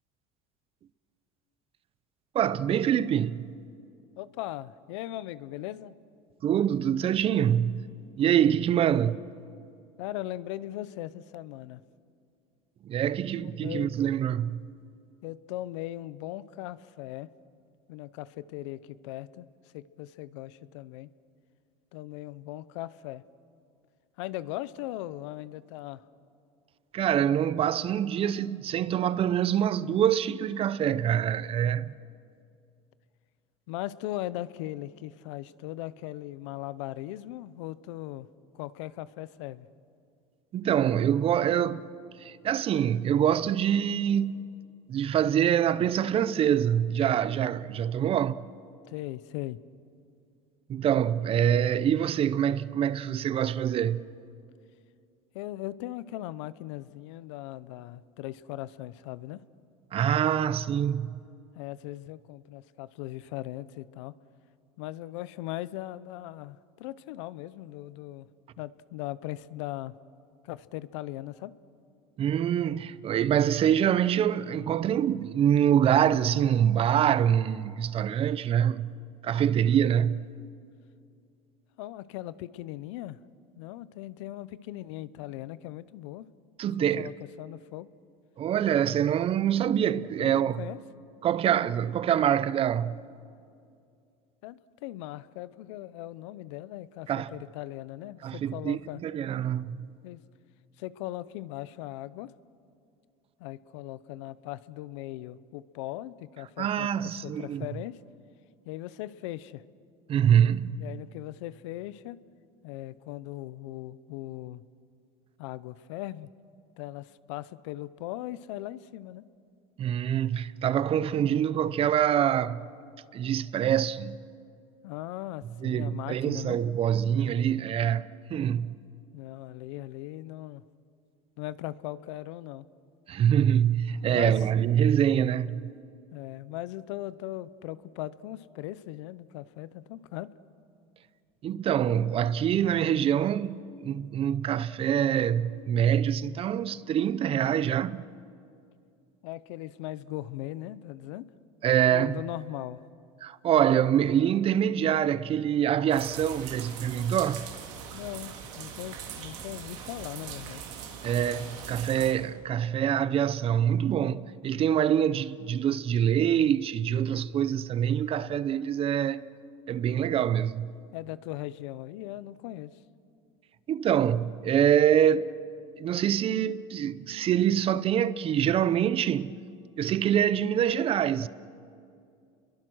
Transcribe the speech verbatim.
Pá, tudo bem, Felipe? Opa, e aí, meu amigo, beleza? Tudo, tudo certinho. E aí, o que que manda? Cara, eu lembrei de você essa semana, É, o que que, que que porque você lembrou? eu tomei um bom café, fui na cafeteria aqui perto, sei que você gosta também. Tomei um bom café. Ainda gosta ou ainda tá? Cara, eu não passo um dia se- sem tomar pelo menos umas duas xícaras de café, cara. É, Mas tu é daquele que faz todo aquele malabarismo ou tu qualquer café serve? então, eu, go- eu, é assim, eu gosto de, de fazer na prensa francesa. Já, já, já tomou? Sei, sei. Então, é, e você, como é que, como é que você gosta de fazer? Eu, eu tenho aquela maquinazinha da, da Três Corações, sabe, né? Ah, sim. Aí às vezes eu compro as cápsulas diferentes e tal. Mas eu gosto mais da, da tradicional mesmo, do, do- da, da, prensa- da cafeteira italiana, sabe? Hum, mas isso aí geralmente eu encontro em, em lugares assim, um bar, um restaurante, né? Cafeteria, né? Não, aquela pequenininha. Não, tem, tem uma pequenininha italiana que é muito boa. Tu Você tem, coloca só no fogo. olha, você não, não sabia. É, Não o- conhece? qual que é, a- qual que é a marca dela? Ela não tem marca, é porque é o nome dela é Ca- cafeteira italiana, né? Você Cafeteira coloca italiana. isso. Você coloca embaixo a água, aí coloca na parte do meio o pó de café que você- Ah, da sua sim. preferência, e aí você fecha. Uhum. E aí no que você fecha, é, quando o, o- a água ferve, então elas passam pelo pó e sai lá em cima, né? Hum, tava confundindo com aquela de expresso. Ah, sim, a Você máquina, prensa né? o pozinho ali. É. Hum. Não, ali, ali não, não é pra qualquer um, não. É, Mas, ali resenha, né? é, mas eu tô, tô preocupado com os preços, né, do café, tá tão caro. Então, aqui na minha região, um, um café médio, assim, tá uns trinta reais já. É aqueles mais gourmet, né, tá dizendo? Ou É, do normal? olha, o me- linha intermediária, aquele aviação, já experimentou? Não, nunca, nunca ouvi falar, na verdade. Café, café aviação, muito bom. Ele tem uma linha de, de doce de leite, de outras coisas também, e o café deles é, é bem legal mesmo. É da tua região aí? Eu não conheço. Então, é, não sei se, se ele só tem aqui. Geralmente, eu sei que ele é de Minas Gerais.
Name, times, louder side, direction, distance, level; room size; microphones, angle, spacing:
voice 1, 2.3-3.5 6.4-7.9 8.2-9.2 12.8-14.7 26.9-31.9 40.5-41.8 42.2-44.5 44.9-48.4 50.7-54.0 59.9-61.2 72.2-78.9 79.2-80.3 86.6-87.1 88.4-90.6 91.2-93.0 97.1-97.3 98.2-99.9 106.6-107.7 110.1-110.8 119.8-122.6 123.1-124.2 125.6-128.7 133.1-135.7 141.4-148.0 151.6-152.2 153.2-157.5 161.0-169.2 169.7-170.8 173.7-175.3 175.8-179.4 179.8-181.3, right 9 dB, 40° right, 0.7 m, -25 dB
voice 2, 4.2-6.0 10.0-11.8 13.3-14.0 15.2-17.3 17.9-19.5 19.7-21.1 21.9-23.2 24.2-26.0 33.7-38.3 38.5-39.7 48.9-49.6 55.3-59.4 61.5-64.1 64.8-68.3 68.6-69.9 70.4-71.5 81.8-83.2 83.6-86.3 87.0-87.9 90.2-90.8 94.4-99.0 100.0-100.2 100.8-102.3 103.4-108.0 108.6-109.6 110.8-112.2 112.6-114.6 115.4-116.3 116.8-119.2 121.4-121.5 124.8-126.6 129.1-130.6 131.4-132.7 134.1-134.4 136.1-140.3 149.2-151.3 151.9-152.8 157.9-160.7 170.9-172.8, left 15 dB, 85° left, 0.7 m, -39 dB
sound 1, 155.9-162.1, right 8 dB, 85° right, 3.3 m, -41 dB
29.5 x 22.5 x 6.3 m
supercardioid pair, 115°, 15 cm